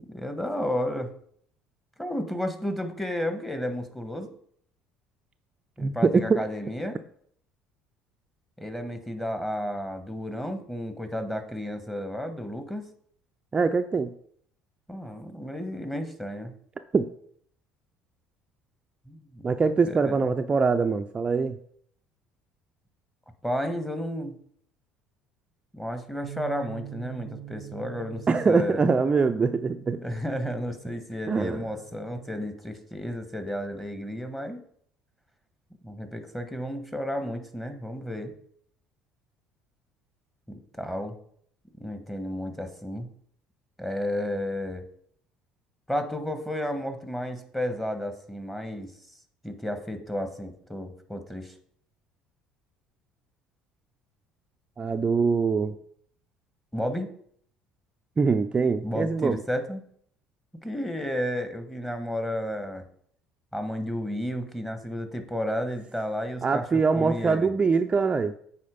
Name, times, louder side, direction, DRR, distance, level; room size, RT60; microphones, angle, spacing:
voice 1, 0.1-1.1 2.0-4.3 5.8-7.0 8.6-12.9 14.9-16.5 19.1-19.5 19.9-20.2 23.4-24.3 25.7-28.8 30.0-34.6 35.8-38.3 40.5-41.2 41.8-43.1 43.8-44.8 45.9-48.9 49.4-51.5 56.7-57.1 58.8-59.8 60.6-62.8 63.5-67.5, equal, 5° left, 8 dB, 1.4 m, -32 dB
voice 2, 5.8-6.4 13.5-14.1 16.9-17.1 19.4-21.6 28.3-30.0 31.3-31.6 54.8-55.8 58.2-59.4 66.4-68.3, right 4 dB, 30° right, 7 dB, 0.4 m, -23 dB
Bass guitar, 26.2-32.5, right 15 dB, 75° right, 0.6 m, -44 dB
8.4 x 4.3 x 5.1 m, 0.64 s
hypercardioid pair, 65°, 3 cm